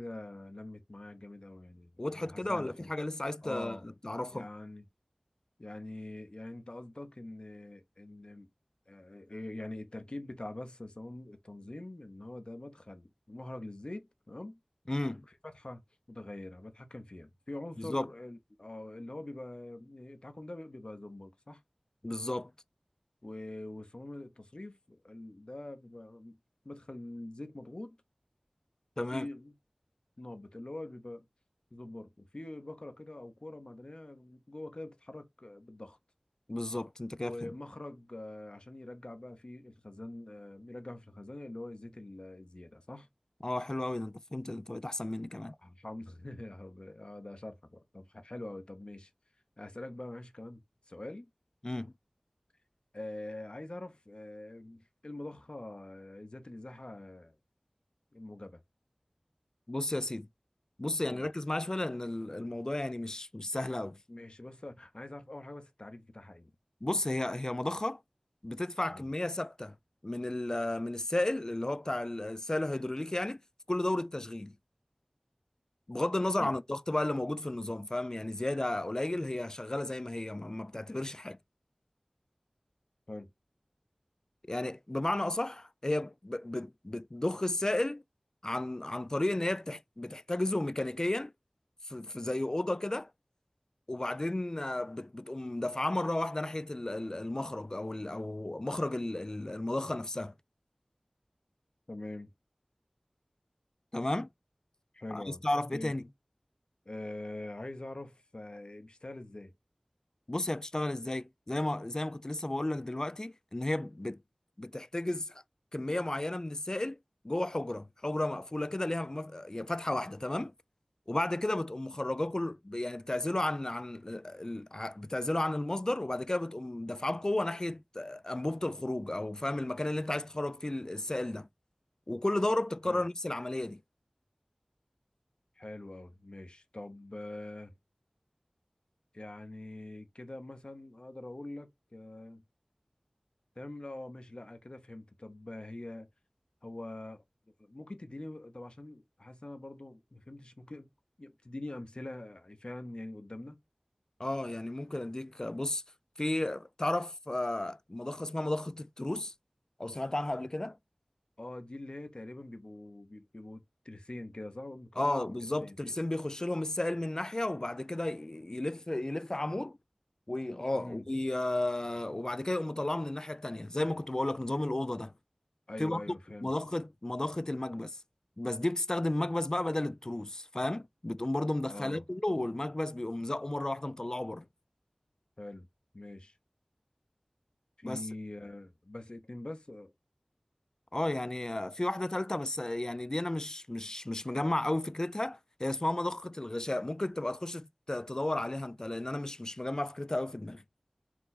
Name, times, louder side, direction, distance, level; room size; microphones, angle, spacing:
voice 1, 0.0-2.9 3.4-3.9 4.3-4.8 5.6-8.5 8.9-14.6 15.3-15.8 16.1-21.6 23.2-26.4 26.6-28.0 29.1-29.5 30.2-31.2 31.7-36.0 37.2-43.1 45.6-49.1 49.6-51.3 52.9-57.3 58.1-58.6 61.1-61.3 64.1-66.5 68.9-69.1 76.4-76.5 83.1-83.3 101.9-102.3 104.9-105.4 105.7-105.9 106.9-109.5 132.9-133.0 135.6-137.7 139.1-142.4 143.6-146.1 146.6-147.2 147.6-150.9 151.2-153.6 161.4-165.8 170.7-171.0 175.7-176.5 181.7-182.0 185.4-185.7 185.9-186.4 187.8-189.9, left 1 dB, 50° left, 0.9 m, -44 dB
voice 2, 2.0-3.8 4.0-4.5 14.9-15.2 17.8-18.1 22.0-22.5 29.0-29.3 36.5-37.5 43.4-45.5 51.6-51.9 59.7-60.3 60.8-64.0 66.8-68.0 68.4-69.7 70.0-73.4 73.7-74.6 75.9-81.4 84.5-88.0 88.4-91.3 91.8-93.1 93.9-100.3 103.9-104.3 105.1-106.0 110.3-114.2 114.6-115.4 115.7-117.0 117.2-120.5 121.1-131.5 132.1-133.8 154.2-155.8 156.2-159.3 159.8-160.8 165.0-169.8 170.3-175.1 175.8-176.0 176.4-178.0 178.4-184.4 187.8-188.1 190.9-200.6, left 1 dB, 30° left, 0.3 m, -33 dB
4.5 x 2.4 x 4.0 m
wide cardioid pair, 40°, 2 cm